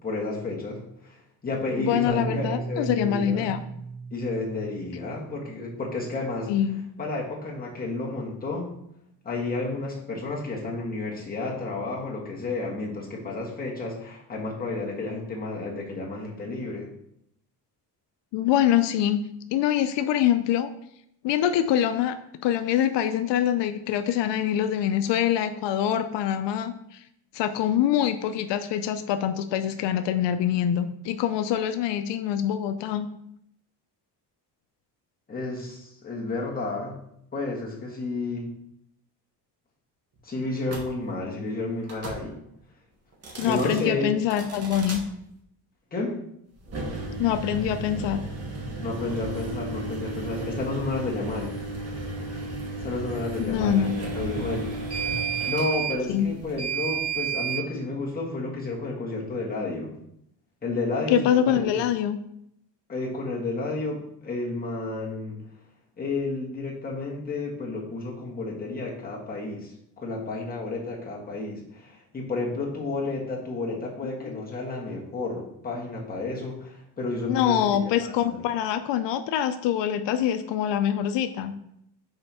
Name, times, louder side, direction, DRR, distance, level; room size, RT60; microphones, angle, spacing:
voice 1, 0.0-3.6 4.1-6.5 7.0-8.7 9.2-16.9 35.3-37.0 37.3-38.5 40.2-42.4 43.4-44.1 45.9-46.2 48.8-51.6 52.8-53.8 54.1-54.7 55.5-59.9 60.6-61.8 62.9-65.4 66.0-77.6 78.0-78.4, left 3 dB, 20° left, -3 dB, 1.7 m, -31 dB
voice 2, 1.8-3.6 6.5-6.9 18.3-19.2 19.5-20.7 21.2-22.2 22.4-27.0 27.3-33.1 43.4-45.0 47.2-48.2 53.4-54.0 56.1-56.3 61.1-62.2 74.2-74.4 77.3-81.5, left 10 dB, 85° left, 9 dB, 0.6 m, -24 dB
Bass guitar, 2.1-6.6 7.4-8.3, right 5 dB, 70° right, 0.8 m, -38 dB
sound 1, 40.7-40.9 41.8-42.2 43.1-43.8 44.3-45.0 46.6-57.6, right 4 dB, 35° right, 1.5 m, -32 dB
5.5 x 4.5 x 5.5 m, 0.75 s
cardioid pair, 155°, 42 cm